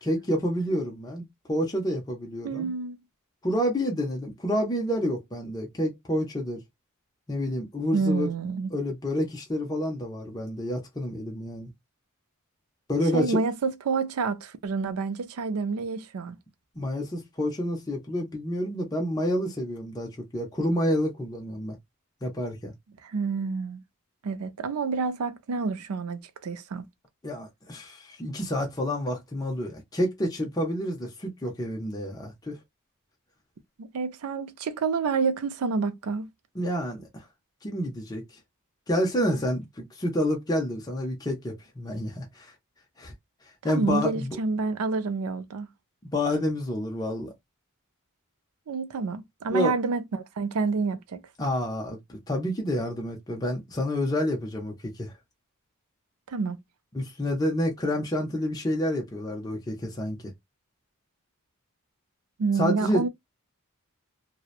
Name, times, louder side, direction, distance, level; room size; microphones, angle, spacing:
voice 1, 0.0-2.7 3.4-6.6 7.3-8.3 8.7-11.7 12.9-13.4 16.8-21.8 22.2-22.7 27.2-32.6 36.6-37.2 37.6-38.2 38.9-42.5 43.0-43.1 43.6-44.4 46.1-47.3 49.5-49.7 51.4-55.1 56.9-60.2 62.6-63.1, equal, 15° left, 0.5 m, -29 dB
voice 2, 2.4-3.0 7.9-8.7 13.1-16.4 23.0-23.8 24.2-26.8 33.8-36.3 43.6-45.7 48.7-51.2 56.3-56.6 62.4-63.1, right 4 dB, 85° right, 0.4 m, -28 dB
2.7 x 2.1 x 2.4 m
head